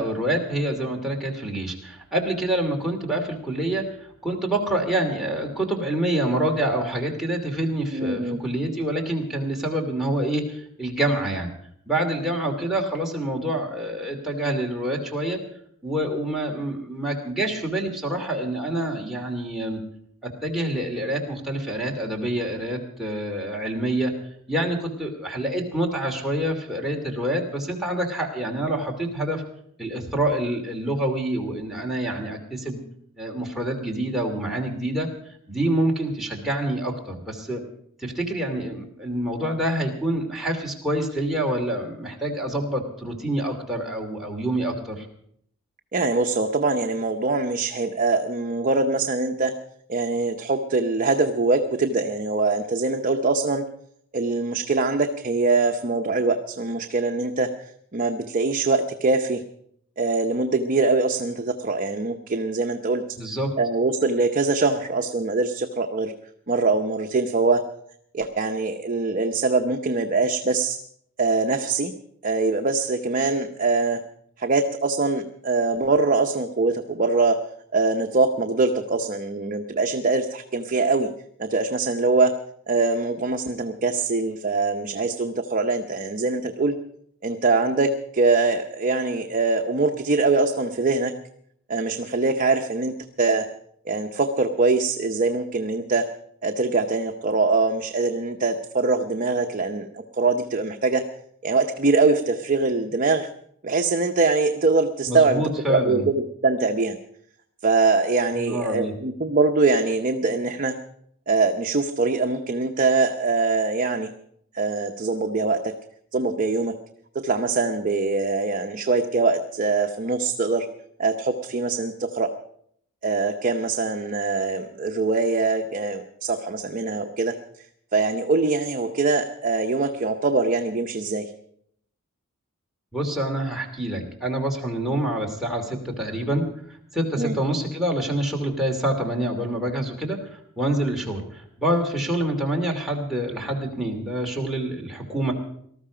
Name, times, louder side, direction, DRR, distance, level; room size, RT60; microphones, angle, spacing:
voice 1, 0.0-3.9 4.2-11.5 11.9-15.4 15.8-19.8 20.2-24.1 24.5-29.4 29.8-32.8 33.2-35.1 35.5-37.6 38.0-45.1 63.2-63.5 105.1-106.1 108.3-108.9 132.9-136.5 136.9-145.3, right 1 dB, ahead, -1 dB, 2.6 m, -26 dB
voice 2, 7.9-8.4 45.9-49.5 49.9-53.6 54.1-57.5 57.9-59.4 60.0-63.0 63.6-66.1 66.5-67.6 68.1-70.8 71.2-71.9 72.2-74.0 74.4-77.4 77.7-81.1 81.4-82.3 82.7-86.8 87.2-91.1 91.7-93.5 93.8-96.0 96.4-99.9 100.2-101.0 101.4-103.3 103.6-107.0 107.6-110.8 111.3-114.1 114.5-115.7 116.1-116.7 117.2-120.7 121.0-122.3 123.0-127.3 127.9-131.3 137.2-137.4, right 3 dB, 40° right, 4 dB, 0.8 m, -23 dB
19.0 x 13.5 x 5.0 m, 0.67 s
head